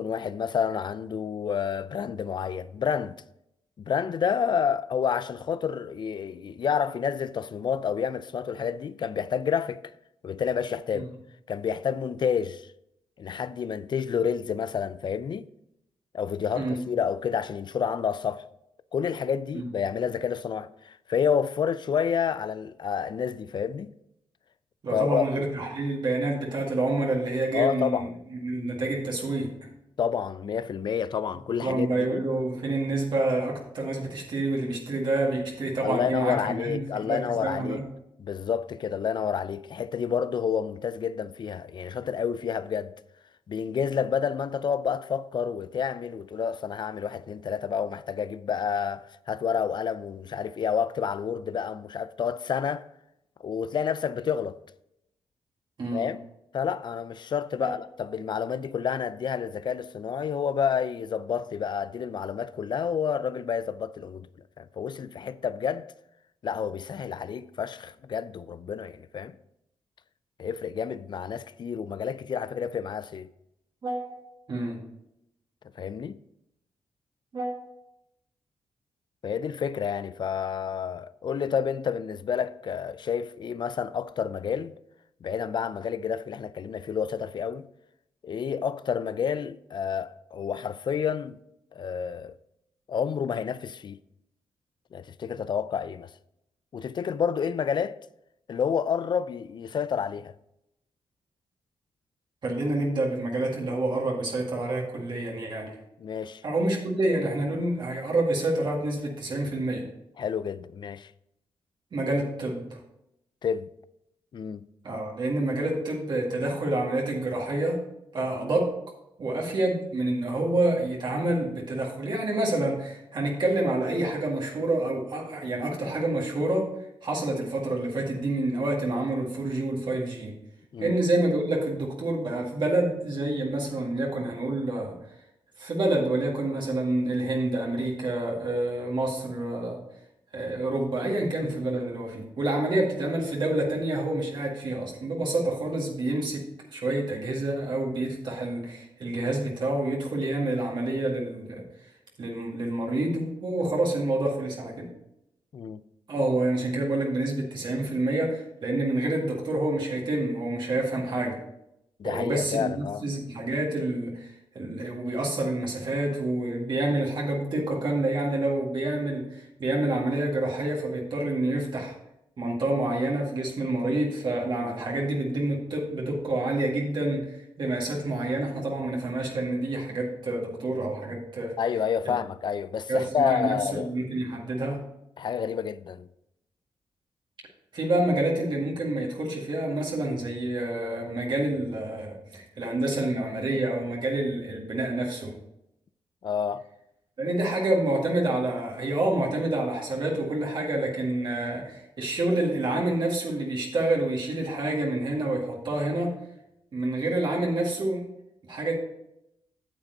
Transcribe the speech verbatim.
يكون واحد مثلا عنده آه، براند معين. براند براند ده هو عشان خاطر ي- ي- يعرف ينزل تصميمات او يعمل تصميمات والحاجات دي كان بيحتاج جرافيك، وبالتالي مبقاش يحتاجه. مم. كان بيحتاج مونتاج، ان حد يمنتج له ريلز مثلا، فاهمني؟ او فيديوهات قصيره مم. او كده عشان ينشرها عنده على الصفحه. كل الحاجات دي مم. بيعملها الذكاء الاصطناعي. فهي وفرت شويه على ال- آه، الناس دي، فاهمني؟ ده طبعا فهو غير تحليل البيانات بتاعت العملاء اللي هي جايه اه من طبعا. من نتائج التسويق. طبعا مية في المية طبعا كل الحاجات طبعا بقى دي. يقولوا فين النسبة أكتر ناس بتشتري، واللي بيشتري ده بيشتري الله طبعا إيه معاه ينور كمان عليك، في الله ينور الأجزاء عليك، كلها. بالظبط كده، الله ينور عليك. الحته دي برضه هو ممتاز جدا فيها، يعني شاطر قوي فيها بجد. بينجز لك بدل ما انت تقعد بقى تفكر وتعمل وتقول لا اصل انا هعمل واحد اتنين تلاته بقى ومحتاج اجيب بقى هات ورقه وقلم ومش عارف ايه، او اكتب على الوورد بقى ومش عارف، تقعد سنه وتلاقي نفسك بتغلط. فاهم؟ مم. فلا انا مش شرط بقى، لا طب المعلومات دي كلها انا اديها للذكاء الاصطناعي هو بقى يظبط لي بقى، ادي له المعلومات كلها هو الراجل بقى يظبط لي الامور دي كلها، فاهم؟ فوصل في حته بجد. لا هو بيسهل عليك فشخ بجد وربنا، يعني فاهم؟ هيفرق جامد مع ناس كتير ومجالات كتير على فكره، يفرق معايا سي. مم. انت فاهمني؟ فهي دي الفكره يعني. فقول لي طيب انت بالنسبه لك آه، شايف ايه مثلا اكتر مجال، بعيدا بقى عن مجال الجرافيك اللي احنا اتكلمنا فيه اللي هو شاطر فيه قوي، ايه اكتر مجال آه هو حرفيا آه عمره ما هينفذ فيه؟ يعني تفتكر تتوقع ايه مثلا؟ وتفتكر برضو ايه المجالات اللي هو قرب ي- يسيطر عليها؟ خلينا نبدأ بالمجالات اللي هو قرب يسيطر عليها كليا يعني. ماشي. أو مش كليا، إحنا نقول هيقرب يسيطر عليها بنسبة تسعين في المية. حلو جدا، ماشي. مجال الطب. طب. امم. آه لأن مجال الطب تدخل العمليات الجراحية بقى أدق وأفيد من إن هو يتعامل بالتدخل. يعني مثلا هنتكلم على أي حاجة مشهورة، أو أ- يعني أكتر حاجة مشهورة حصلت الفترة اللي فاتت دي من وقت ما عملوا الفور جي والفايف جي. لأن امم. زي ما بيقول لك الدكتور بقى في بلد زي مثلا وليكن هنقول آه، في بلد وليكن مثلا الهند، أمريكا، آه، مصر، آه، آه، أوروبا، أيا كان في البلد اللي هو فيه، والعملية بتتعمل في دولة تانية هو مش قاعد فيها أصلا. ببساطة خالص بيمسك شوية أجهزة أو بيفتح ال- الجهاز بتاعه ويدخل يعمل العملية لل- لل- للمريض، وخلاص الموضوع خلص على كده. امم. اه هو يعني عشان كده بقول لك بنسبة تسعين في المية، لأن من غير الدكتور هو مش هيتم، هو مش هيفهم حاجة. دي هو حقيقة بس فعلا، اه. بينفذ الحاجات ال... ال... وبيقصر المسافات وبيعمل الحاجة بدقة كاملة. يعني لو بيعمل بيعمل عملية جراحية فبيضطر إنه يفتح منطقة معينة في جسم المريض، فالحاجات دي بتتم الطب بدقة عالية جدا بمقاسات معينة احنا طبعا ما نفهمهاش، لأن دي حاجات دكتور أو حاجات ايوه ايوه فاهمك، ايوه بس الذكاء حاجة الصناعي نفسه اللي ممكن يحددها. حاجة غريبة جدا. في بقى المجالات اللي ممكن ما يدخلش فيها، مثلا زي آه، مجال ال- آه، الهندسة المعمارية أو مجال ال- البناء نفسه. اه. لأن دي حاجة معتمدة على، هي اه معتمدة على حسابات وكل حاجة، لكن آه، الشغل العامل نفسه اللي بيشتغل ويشيل الحاجة من هنا ويحطها هنا، من غير العامل نفسه الحاجة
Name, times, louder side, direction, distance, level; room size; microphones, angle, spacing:
voice 1, 0.0-3.2 3.8-9.8 10.2-11.1 11.5-12.7 13.2-15.5 16.1-18.5 18.9-23.9 24.9-25.2 27.5-28.1 30.0-32.3 35.8-37.8 38.2-42.9 43.5-52.9 53.4-54.6 55.9-56.2 56.5-64.3 64.6-65.9 66.4-69.3 70.4-73.3 75.8-76.2 79.2-84.7 85.2-87.7 88.2-91.4 91.7-92.3 92.9-94.0 94.9-96.1 96.7-98.0 98.5-100.3 106.0-106.4 110.2-111.1 113.4-113.7 114.3-114.6 118.4-118.5 130.7-130.9 155.5-155.8 162.0-163.0 181.6-183.9 185.2-186.1 196.2-196.6, left 7 dB, 55° left, 0.4 m, -29 dB
voice 2, 24.8-29.5 31.6-37.8 55.8-56.1 57.6-57.8 73.8-74.8 77.3-77.7 102.4-105.8 106.4-109.9 111.9-112.8 114.8-117.8 118.1-118.8 119.2-126.7 127.0-130.4 130.8-135.0 135.6-139.8 140.3-151.9 152.2-154.9 156.1-161.4 162.0-172.0 172.4-181.6 182.0-182.2 182.9-184.8 187.7-195.4 197.2-206.1 206.7-208.0 208.4-208.7, right 2 dB, 55° right, 1.9 m, -28 dB
8.7 x 7.3 x 4.0 m
cardioid pair, 70°, 9 cm